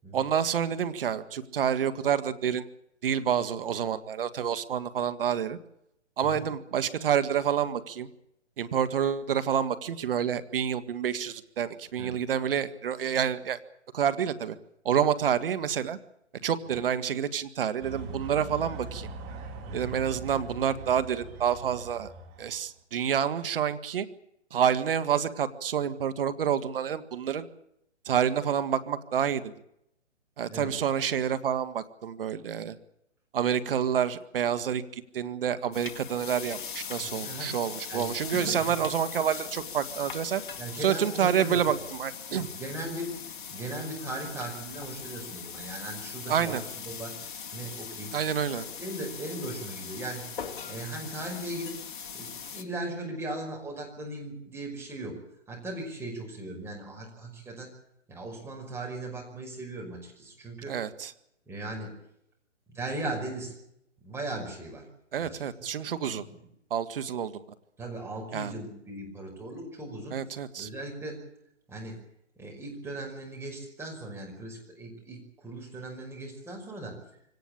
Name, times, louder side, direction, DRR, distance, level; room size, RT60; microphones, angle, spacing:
voice 1, 0.1-2.7 3.0-5.6 6.2-8.1 8.6-13.6 13.9-14.6 14.9-16.0 16.4-19.1 19.7-22.1 22.4-24.1 24.5-27.5 28.1-29.5 30.4-32.8 33.3-40.4 40.8-42.5 46.3-46.6 48.1-48.6 60.7-61.1 65.1-66.2 66.7-67.4 68.3-68.5 70.1-70.7, right 8 dB, 50° right, 12 dB, 1.8 m, -28 dB
sound 1, 17.8-22.7, right 3 dB, 20° right, 3.3 m, -41 dB
voice 2, 19.7-20.0 30.5-30.7 37.0-37.5 37.9-38.8 40.6-41.6 42.5-43.1 43.5-47.1 47.5-48.2 48.5-50.3 50.7-51.7 52.1-55.2 55.5-57.7 58.1-60.8 61.5-62.0 62.7-63.5 64.0-64.9 65.2-65.7 66.1-66.5 67.8-71.2 71.7-72.0 72.4-77.0, right 1 dB, 5° right, 0 dB, 5.5 m, -38 dB
sound 2, 35.7-52.6, left 7 dB, 45° left, 2.1 m, -40 dB
24.0 x 18.0 x 8.8 m, 0.80 s
figure-of-eight pair, 140°, 36 cm